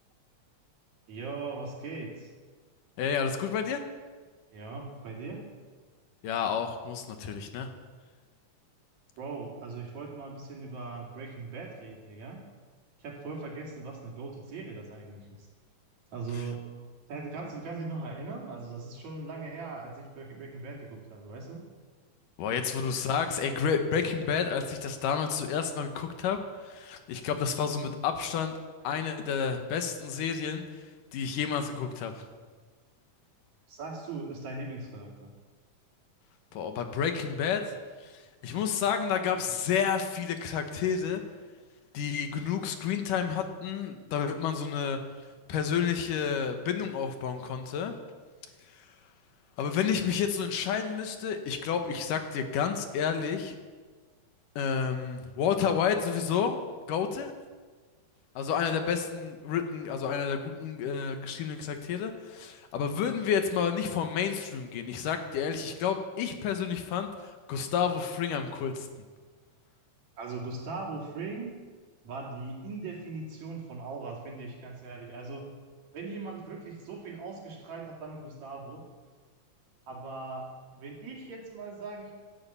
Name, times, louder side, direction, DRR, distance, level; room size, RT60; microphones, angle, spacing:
voice 1, 1.1-2.3 4.5-5.4 9.2-12.4 13.0-15.3 16.1-16.6 17.1-21.6 33.7-35.3 70.2-71.6 72.0-75.5 75.9-78.9 79.9-82.1, right 3 dB, 60° right, -1 dB, 3.8 m, -40 dB
voice 2, 3.0-3.8 6.2-7.7 16.3-16.5 22.4-28.6 28.8-30.6 31.1-32.1 36.5-37.6 38.0-41.2 41.9-45.0 45.5-47.9 48.8-48.9 49.6-53.5 54.6-56.6 56.9-57.3 58.4-68.9, left 7 dB, 80° left, 6 dB, 2.8 m, -30 dB
12.5 x 12.0 x 8.7 m, 1.4 s
omnidirectional pair, 3.8 m